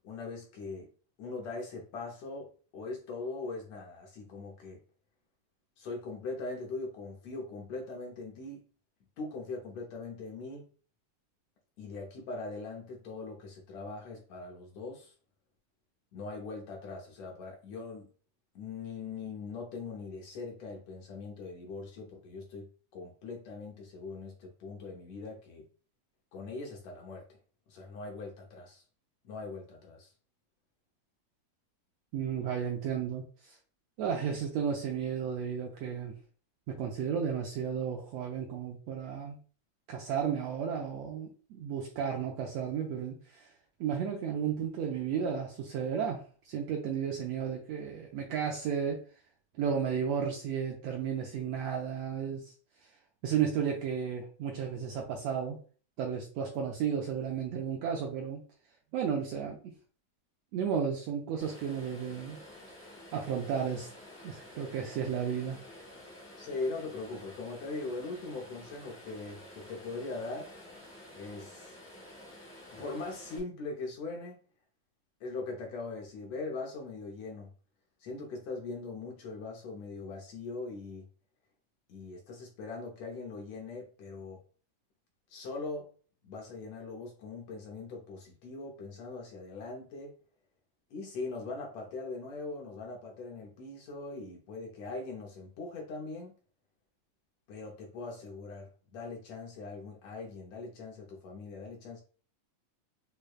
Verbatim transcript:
una vez que uno da ese paso, o es todo o es nada, así como que soy completamente tuyo, confío completamente en ti, tú confías completamente en mí, y de aquí para adelante todo lo que se trabaja es para los dos, no hay vuelta atrás. O sea, para, yo ni, ni, no tengo ni de cerca el pensamiento de divorcio, porque yo estoy completamente seguro en este punto de mi vida que con ella es hasta la muerte. O sea, no hay vuelta atrás, no hay vuelta atrás. Mm, Vaya, entiendo. Ah, yo sí tengo ese miedo debido a que me considero demasiado joven como para casarme ahora o buscar no casarme, pero imagino que en algún punto de mi vida sucederá. Siempre he tenido ese miedo de que me case, luego me divorcie, termine sin nada. Es, es una historia que muchas veces ha pasado. Tal vez tú has conocido seguramente algún caso, pero bueno, o sea, ni modo, son cosas que uno debe afrontar. Es, creo que así es la vida. Sí, no te preocupes, como te digo, el último consejo que, que te podría dar es, por más simple que suene, es lo que te acabo de decir, ve el vaso medio lleno. Siento que estás viendo mucho el vaso medio vacío y, y estás esperando que alguien lo llene, pero solo vas a llenarlo vos con un pensamiento positivo, pensando hacia adelante. Y sí, nos van a patear de nuevo, nos van a patear en el piso y puede que alguien nos empuje también, pero te puedo asegurar, dale chance a, algún, a alguien, dale chance a tu familia, dale chance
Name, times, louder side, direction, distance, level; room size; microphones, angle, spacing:
voice 1, 0.0-0.9 1.2-4.8 5.8-8.6 9.2-10.7 11.8-15.1 16.1-18.1 18.6-25.7 26.3-27.3 27.7-28.8 29.3-30.1 66.4-70.5 71.1-71.8 72.8-74.4 75.2-77.5 78.0-81.1 81.9-84.4 85.3-85.9 86.2-90.2 90.9-96.4 97.5-102.0, left 3 dB, 70° left, 1.7 m, -41 dB
voice 2, 32.1-33.2 34.0-36.2 36.7-39.4 39.9-43.5 43.8-49.0 49.6-52.5 53.2-55.6 56.0-58.4 58.9-59.7 60.5-62.4 63.1-63.9 64.2-65.6, right 7 dB, 80° right, 1.5 m, -33 dB
sound 1, 61.4-73.4, left 1 dB, 45° left, 0.5 m, -51 dB
6.4 x 2.2 x 2.3 m
omnidirectional pair, 3.4 m